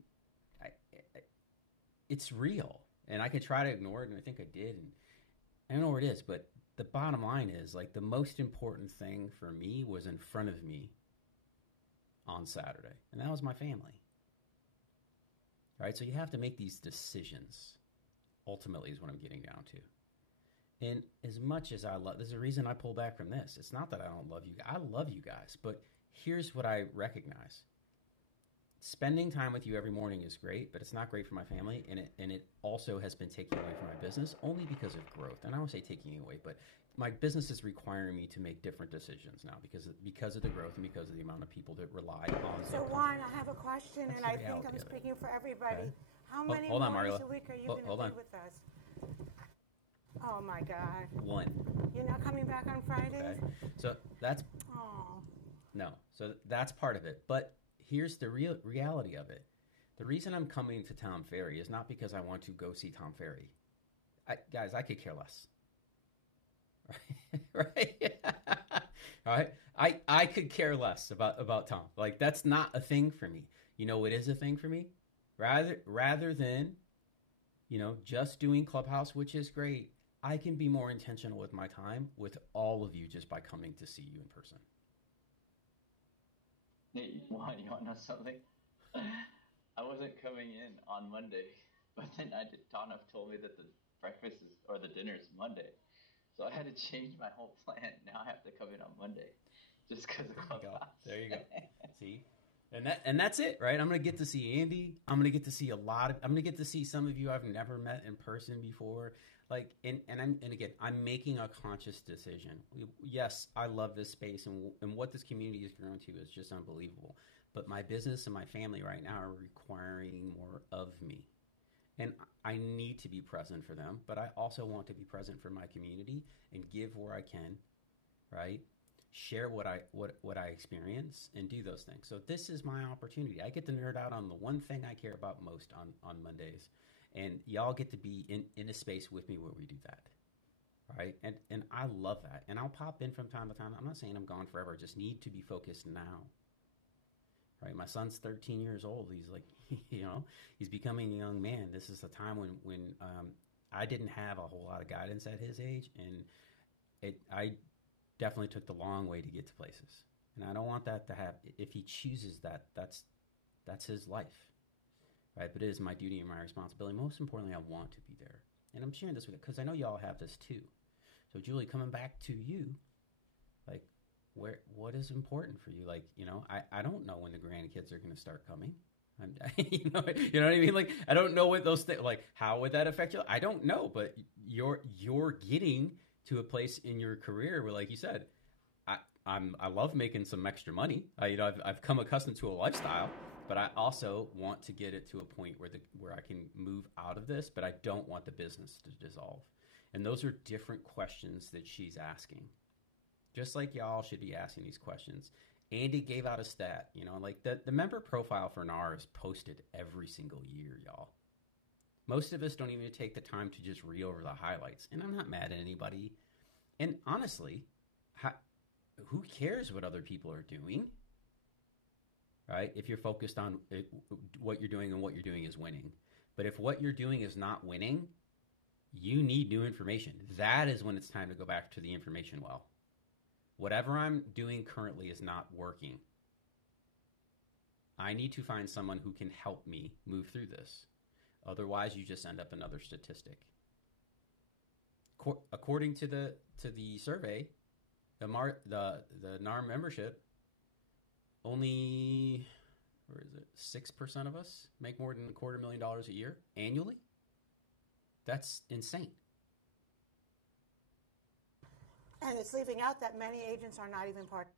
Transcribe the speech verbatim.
I, I, it's real. And I could try to ignore it, and I think I did. And I don't know where it is, but the bottom line is, like, the most important thing for me was in front of me on Saturday, and that was my family. All right, so you have to make these decisions, ultimately, is what I'm getting down to. And as much as I love, there's a reason I pull back from this. It's not that I don't love you. I love you guys, but here's what I recognize. Spending time with you every morning is great, but it's not great for my family, and it and it also has been taking away from my business only because of growth. And I don't say taking away, but my business is requiring me to make different decisions now because of, because of the growth and because of the amount of people that rely on. So Juan, I have a question, That's and I think I'm speaking for everybody. Okay. How many oh, mornings on, a week are you oh, going to be with us? Oh my God. One. You're not coming back on Fridays? Okay. So that's. Oh. No. So that's part of it, but. Here's the real reality of it. The reason I'm coming to Tom Ferry is not because I want to go see Tom Ferry. I, guys, I could care less. Right? Right? All right? I, I could care less about, about Tom. Like, that's not a thing for me. You know what is a thing for me? Rather, rather than, you know, just doing Clubhouse, which is great, I can be more intentional with my time with all of you just by coming to see you in person. Hey, why do you want to know something? I wasn't coming in on Monday, but then I did, Tanaf told me that the breakfast is, or the dinner is Monday. So I had to change my whole plan. Now I have to come in on Monday just because of Clubhouse. There you go. See? And that and that's it, right? I'm going to get to see Andy. I'm going to get to see a lot of, I'm going to get to see some of you I've never met in person before. Like, and, and I'm, and again, I'm making a conscious decision. Yes, I love this space, and and what this community has grown to is just unbelievable. But my business and my family right now are requiring more of me. And I need to be present for them, but I also want to be present for my community and give where I can, right? Share what I what what I experience and do those things. So this is my opportunity. I get to nerd out on the one thing I care about most on, on Mondays. And y'all get to be in, in a space with me where we do that. Right? And and I love that. And I'll pop in from time to time. I'm not saying I'm gone forever. I just need to be focused now. Right? My son's thirteen years old. He's like, you know, he's becoming a young man. This is a time when, when um, I didn't have a whole lot of guidance at his age. And it I definitely took the long way to get to places. And I don't want that to happen. If he chooses that, that's that's his life. Right, but it is my duty and my responsibility. Most importantly, I want to be there. And I'm sharing this with you because I know y'all have this too. So Julie, coming back to you, like, where, what is important for you? Like, you know, I, I don't know when the grandkids are going to start coming. I'm, you know, you know what I mean? Like, I don't know what those things, like, how would that affect you? I don't know, but you're, you're getting to a place in your career where, like you said, I, I'm, I love making some extra money. I, you know, I've, I've come accustomed to a lifestyle. But I also want to get it to a point where the where I can move out of this, but I don't want the business to dissolve. And those are different questions that she's asking. Just like y'all should be asking these questions. Andy gave out a stat, you know, like the, the member profile for N A R is posted every single year, y'all. Most of us don't even take the time to just read over the highlights. And I'm not mad at anybody. And honestly, how, who cares what other people are doing? Right? If you're focused on it, what you're doing and what you're doing is winning. But if what you're doing is not winning, you need new information. That is when it's time to go back to the information well. Whatever I'm doing currently is not working. I need to find someone who can help me move through this. Otherwise, you just end up another statistic. Co- according to the to the survey, the Mar- the the N A R membership, only, where is it, six percent of us make more than a quarter million dollars a year annually? That's insane. And it's leaving out that many agents are not even part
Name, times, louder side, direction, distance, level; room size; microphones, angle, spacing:
voice 1, 0.6-1.2 2.1-2.8 3.1-5.2 5.7-6.4 6.8-10.9 12.3-14.0 15.8-17.8 18.5-19.8 20.8-25.8 26.1-27.6 28.8-43.0 44.3-44.6 45.7-45.9 46.5-47.2 47.7-48.1 51.2-51.5 53.2-53.4 53.8-54.4 55.7-57.5 57.9-59.4 60.0-63.5 64.3-65.5 67.5-68.9 69.3-69.5 69.8-74.9 75.4-76.8 77.7-79.9 80.2-84.6 100.4-100.8 101.1-101.4 102.0-102.2 102.7-121.2 122.0-122.2 122.4-126.2 126.5-127.6 128.3-128.6 129.1-136.7 137.1-140.0 140.9-146.3 147.6-153.3 153.7-156.5 157.0-157.6 158.2-160.0 160.4-163.0 163.7-164.4 165.4-168.3 168.7-170.6 171.1-172.8 173.7-173.8 174.4-178.8 179.2-185.9 186.3-188.2 188.9-193.1 193.5-199.4 199.7-202.5 203.3-211.1 212.1-216.1 216.8-217.6 218.1-218.4 219.0-220.9 222.5-225.9 226.4-228.1 228.9-232.6 233.6-236.0 238.0-240.8 241.5-243.3 245.2-247.5 248.2-250.2 251.4-252.6 253.1-257.0 258.3-259.1, left 7 dB, 50° left, 0.5 m, -39 dB
Fireworks, 30.2-30.3 31.5-32.6 33.5-37.0 40.4-41.9 42.3-46.8 47.1-47.2 47.7-47.9, left 9 dB, 85° left, 0.9 m, -48 dB
voice 2, 42.3-49.5 50.1-53.9 54.5-55.6 261.6-264.4, right 7 dB, 50° right, 0.6 m, -40 dB
voice 3, 86.9-88.4 88.9-89.5 89.8-91.7 92.0-93.7 94.0-101.9, left 2 dB, 20° left, 1.1 m, -46 dB
sound 1, 192.7-195.1, equal, ahead, 0.8 m, -50 dB
9.1 x 8.6 x 2.4 m
omnidirectional pair, 1.1 m